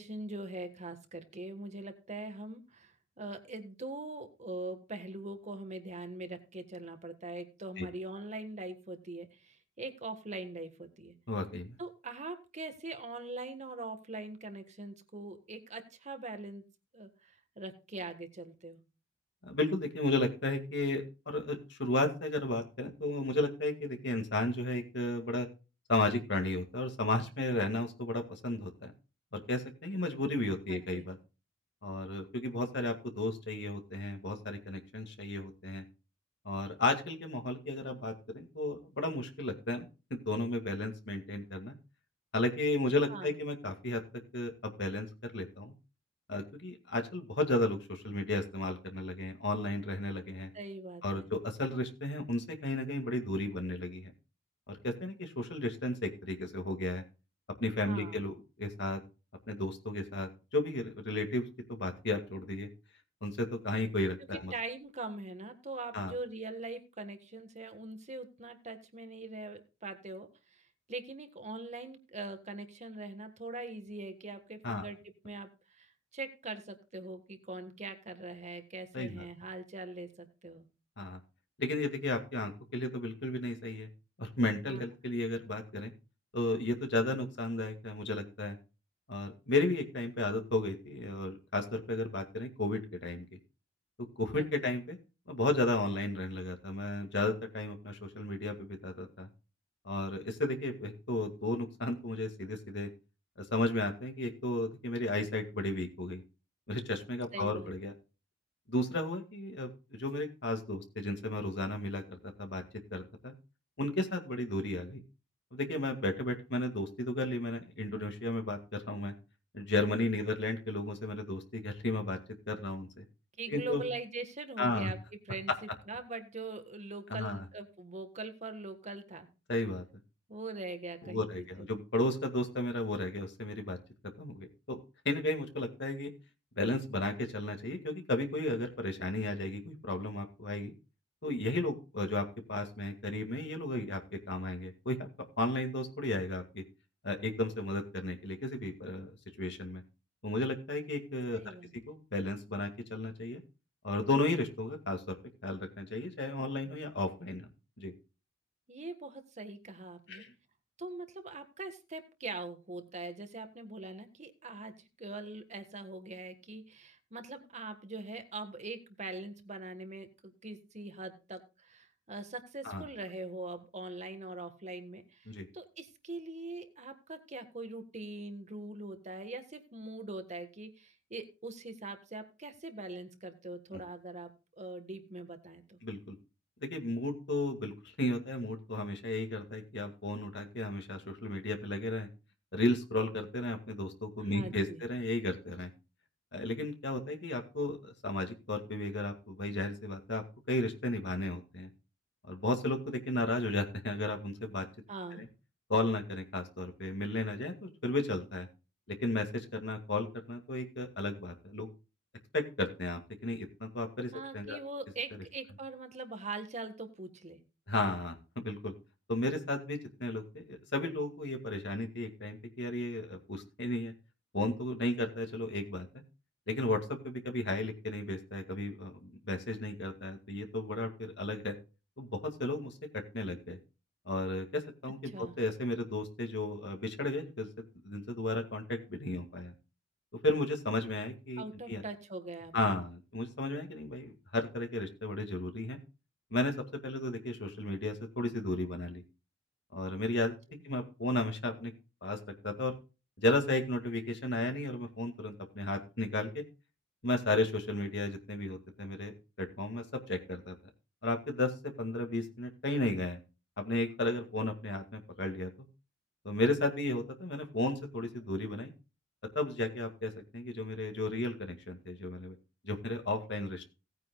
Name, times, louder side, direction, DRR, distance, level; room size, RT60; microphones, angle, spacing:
voice 1, 0.0-11.2 11.8-16.6 16.9-18.8 30.7-31.1 43.1-43.3 50.5-51.3 57.8-58.2 64.5-70.6 70.9-75.0 75.2-80.7 84.7-84.8 94.3-94.5 107.3-107.7 123.4-125.0 125.3-129.3 130.3-131.4 151.3-151.7 158.7-160.2 160.8-184.3 184.6-185.8 194.2-194.8 204.9-205.2 214.1-217.4 234.9-235.4 241.4-242.8 250.6-250.7, right 2 dB, 35° right, 8 dB, 1.5 m, -42 dB
voice 2, 11.3-11.8 19.4-25.5 25.9-28.9 29.3-31.2 31.8-35.8 36.4-41.8 42.3-44.0 44.3-45.1 45.3-45.7 46.3-50.5 51.0-54.1 54.7-57.0 57.6-59.0 59.5-61.4 61.7-62.7 63.2-64.5 65.9-66.1 74.6-74.9 78.9-79.2 81.0-81.2 81.6-83.9 84.2-85.9 86.3-88.6 89.1-93.4 94.2-95.0 95.3-99.3 99.8-102.9 103.4-106.2 106.7-107.9 108.7-112.6 112.9-113.3 113.8-115.0 115.5-119.1 119.5-122.2 122.5-123.0 123.5-123.8 124.6-124.9 127.1-127.4 129.5-129.8 131.0-133.8 134.2-134.8 135.1-136.1 136.6-140.7 141.2-145.1 145.4-146.6 147.0-149.8 150.2-151.6 151.9-153.4 153.8-155.0 155.4-157.5 157.8-157.9 160.1-160.3 172.6-172.8 175.3-175.5 183.7-183.8 185.8-186.2 186.6-187.7 188.0-192.1 192.5-195.7 196.3-201.7 202.2-204.7 205.1-205.3 205.7-208.5 208.9-211.7 212.3-214.6 217.7-218.7 219.1-223.9 224.3-225.9 226.5-226.8 227.0-231.5 232.0-232.7 233.1-233.6 234.1-239.5 240.2-241.8 242.5-245.8 246.3-246.5 246.8-249.0 249.7-250.3 250.6-251.7 252.0-252.2 252.4-252.7 253.2-256.4 257.0-260.5 261.0-261.5 261.8-263.2 263.6-265.5 266.2-268.7 269.3-272.3 272.6-273.7, left 2 dB, 60° left, 5 dB, 2.2 m, -34 dB
18.0 x 9.2 x 2.3 m, 0.30 s
head